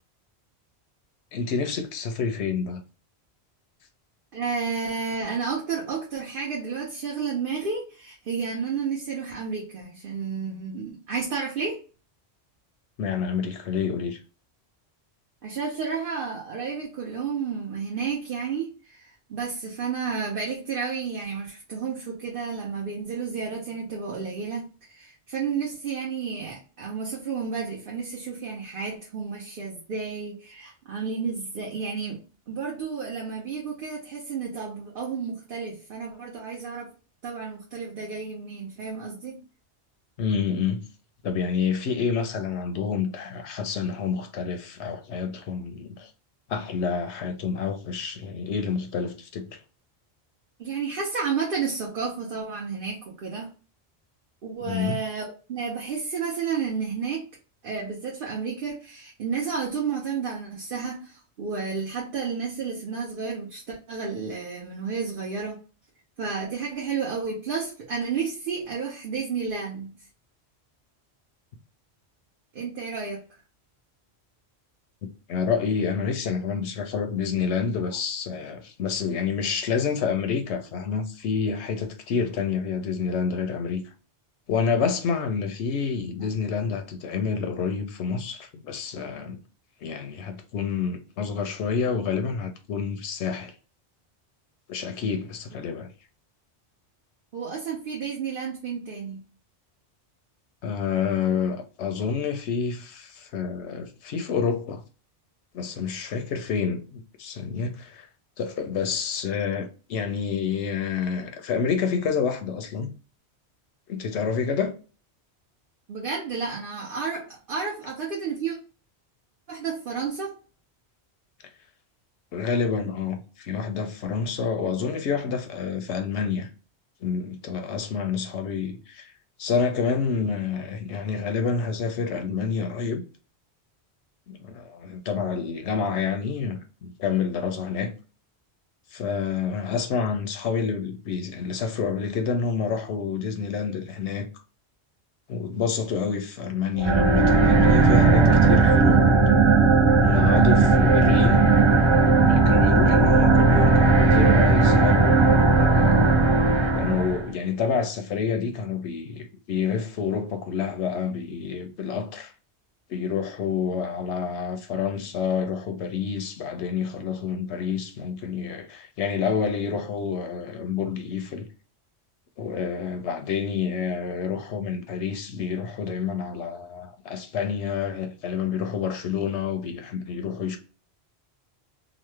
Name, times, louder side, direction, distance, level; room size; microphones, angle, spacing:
voice 1, 1.3-2.8 13.0-14.2 40.2-40.8 41.2-46.1 46.5-49.6 54.6-55.0 75.0-83.8 84.5-89.4 89.8-93.5 94.7-95.9 100.6-104.8 105.5-108.1 108.4-112.9 113.9-114.7 122.3-126.5 127.0-129.1 129.4-133.0 134.3-137.9 138.9-144.3 145.3-149.4 150.0-151.5 152.2-155.2 155.5-156.2 156.7-162.3 162.9-171.5 172.4-180.6, left 6 dB, 85° left, 0.9 m, -28 dB
voice 2, 4.3-11.8 15.4-36.9 37.2-39.4 50.6-53.5 54.4-57.3 57.6-65.6 66.2-69.9 72.5-73.3 97.3-99.2 115.9-118.6 119.5-120.4, right 5 dB, 60° right, 0.8 m, -31 dB
sound 1, 146.8-157.2, right 3 dB, 40° right, 0.4 m, -17 dB
3.1 x 2.1 x 3.1 m
omnidirectional pair, 1.1 m